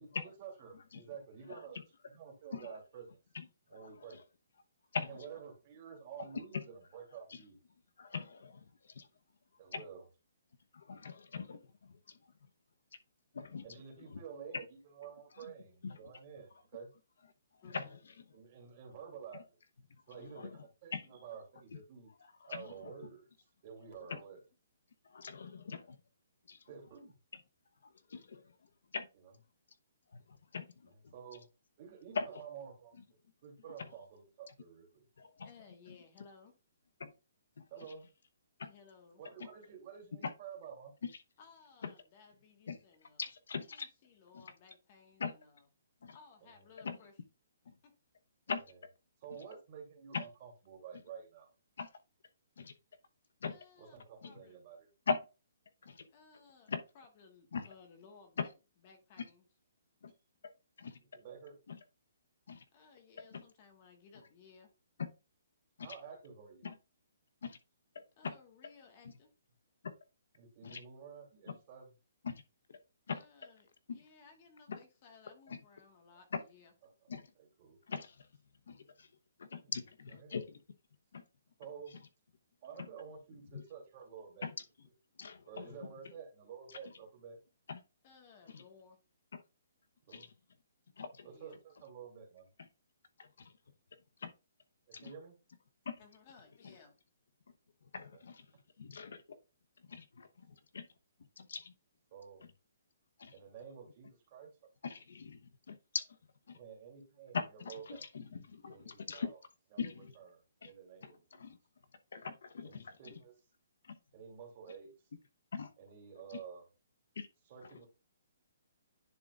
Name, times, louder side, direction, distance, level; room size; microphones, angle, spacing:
voice 1, 0.0-1.8 2.1-3.2 3.7-4.2 5.1-7.5 9.6-10.0 13.6-16.9 18.3-19.4 20.1-22.1 22.5-23.3 23.6-24.4 26.7-27.1 31.1-31.5 31.8-33.0 33.4-35.0 37.7-38.1 39.2-40.9 46.4-46.5 49.2-51.5 53.9-54.9 61.1-61.6 65.8-66.7 70.4-71.9 77.4-78.0 79.6-79.7 80.2-80.3 81.6-82.0 82.6-84.5 85.4-87.4 90.1-90.3 91.2-92.5 94.9-95.4 102.1-102.5 103.3-104.5 106.5-108.0 108.7-109.4 109.7-111.4 112.6-113.3 114.1-114.9 115.8-116.6 117.5-117.9, right 7 dB, 30° right, 2.7 m, -50 dB
voice 2, 3.7-4.2 4.9-5.2 6.3-6.4 7.3-7.4 8.0-9.1 9.7-9.8 10.7-12.2 13.3-13.6 14.1-14.2 15.4-15.5 15.8-16.0 17.6-17.9 19.3-19.4 20.4-20.6 20.9-21.0 21.7-21.8 22.5-23.0 24.1-24.2 25.1-26.0 26.5-26.6 28.1-28.6 28.9-29.1 30.1-31.1 32.1-32.3 33.8-33.9 35.2-35.5 37.0-37.1 37.6-37.7 38.6-38.7 40.2-40.3 41.0-41.1 42.7-42.8 43.2-43.9 44.3-44.4 45.2-45.3 46.0-46.2 46.8-47.0 47.7-47.8 48.5-48.6 50.1-50.3 51.8-51.9 52.6-52.7 53.4-53.5 54.2-54.3 55.1-55.2 55.8-56.1 56.7-56.8 57.5-57.6 58.4-58.5 59.2-59.3 60.0-60.1 60.8-61.0 61.7-61.8 62.5-62.6 63.3-63.4 65.0-65.1 65.8-66.0 66.6-66.7 67.4-67.6 68.2-68.3 70.6-70.8 71.5-71.6 72.2-72.4 73.1-73.2 73.9-74.0 74.7-74.8 75.5-75.6 76.3-76.4 77.1-77.2 77.9-78.3 78.7-79.1 79.4-80.6 81.1-81.2 82.8-82.9 83.5-83.6 84.4-84.5 85.2-85.7 86.7-86.8 87.7-87.8 88.5-88.6 90.1-90.3 91.0-91.3 92.6-92.7 93.2-93.5 94.2-94.3 94.9-95.1 95.9-96.0 97.9-98.5 98.8-99.2 99.9-100.9 101.4-101.7 103.2-103.3 104.8-105.4 105.7-106.0 106.5-106.6 107.3-109.3 109.8-110.1 110.6-110.7 111.0-111.6 112.1-113.1 113.8-114.0 115.5-115.7 116.3-116.4 117.2-117.3 117.6-117.7, left 5 dB, 70° left, 0.9 m, -41 dB
voice 3, 17.6-18.0 33.5-33.6 35.4-36.5 38.6-39.2 41.4-43.3 43.7-45.7 46.1-47.1 47.8-47.9 53.5-54.6 56.1-58.5 58.8-59.5 62.7-64.7 68.2-69.3 73.1-76.7 88.0-89.0 91.2-91.6 96.0-97.0, left 5 dB, 30° left, 1.4 m, -60 dB
10.5 x 3.9 x 2.4 m
hypercardioid pair, 170°, 0 cm